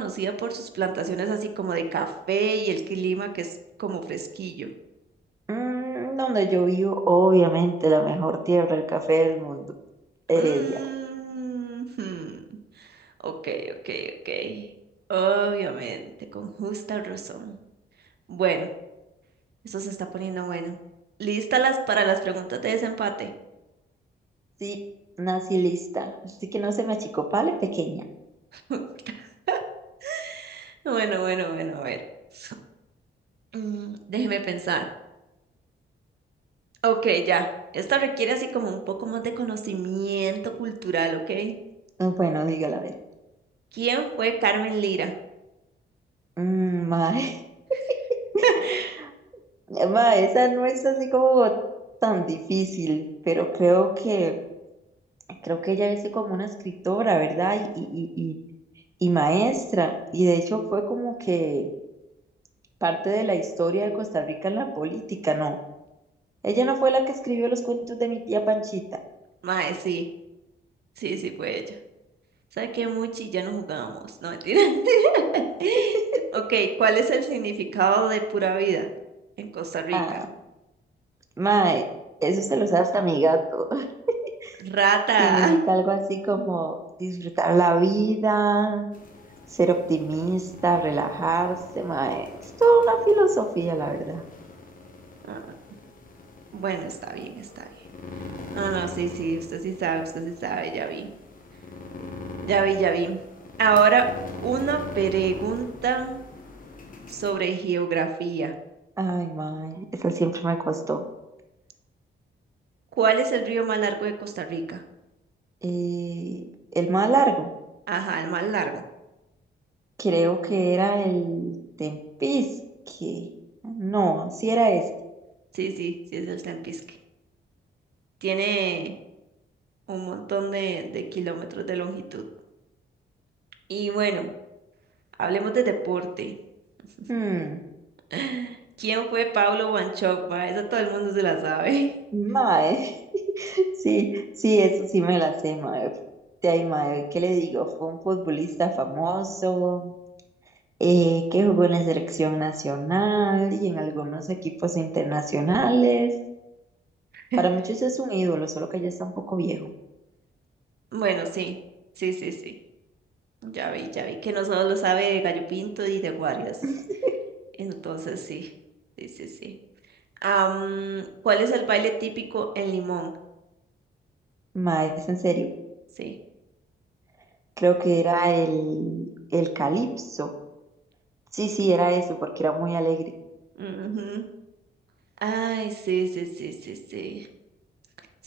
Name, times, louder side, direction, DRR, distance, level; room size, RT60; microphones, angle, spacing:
voice 1, 0.0-3.5 3.8-4.7 10.3-12.4 12.8-12.9 13.2-14.7 15.1-17.6 18.3-18.7 19.6-20.8 21.2-23.3 28.5-28.8 29.2-29.6 30.0-32.0 32.3-32.5 33.5-34.9 36.8-37.5 37.7-41.5 43.7-45.1 48.4-49.0 69.4-70.0 71.0-71.8 72.6-76.0 76.3-78.9 79.4-80.2 84.6-85.7 95.3-95.5 96.5-97.7 98.5-101.1 102.4-103.2 103.6-104.0 104.4-106.2 107.1-108.5 113.0-114.8 117.9-118.8 125.5-127.0 128.2-128.9 129.9-132.2 133.7-134.3 135.2-136.3 138.1-141.9 157.1-157.4 160.9-161.6 162.0-162.5 163.4-166.6 167.6-168.5 169.0-169.5 170.2-173.1 176.0-176.2 183.6-184.2 185.2-187.3, right 6 dB, 60° right, 8 dB, 0.6 m, -26 dB
voice 2, 5.5-9.7 10.3-10.8 24.6-24.8 25.2-26.1 26.5-28.0 42.0-42.9 46.4-47.4 48.3-48.4 49.0-49.1 49.7-51.5 52.0-54.4 55.4-58.4 59.0-61.7 62.8-65.6 66.4-68.8 75.7-76.2 79.9-80.3 81.4-81.8 82.2-83.9 84.4-84.6 85.2-88.9 89.6-92.3 92.6-94.3 109.0-111.0 115.6-116.4 116.7-117.5 120.0-122.5 122.9-123.3 123.6-124.8 137.1-137.6 142.1-143.0 143.4-145.9 146.4-149.9 150.8-156.1 157.4-159.7 166.6-167.1 174.5-175.5 177.6-180.3 181.3-183.0, right 3 dB, 15° right, 6 dB, 0.5 m, -23 dB
sound 1, 88.9-107.3, left 2 dB, 45° left, 1.0 m, -41 dB
6.0 x 4.4 x 4.0 m, 0.96 s
cardioid pair, 115°, 19 cm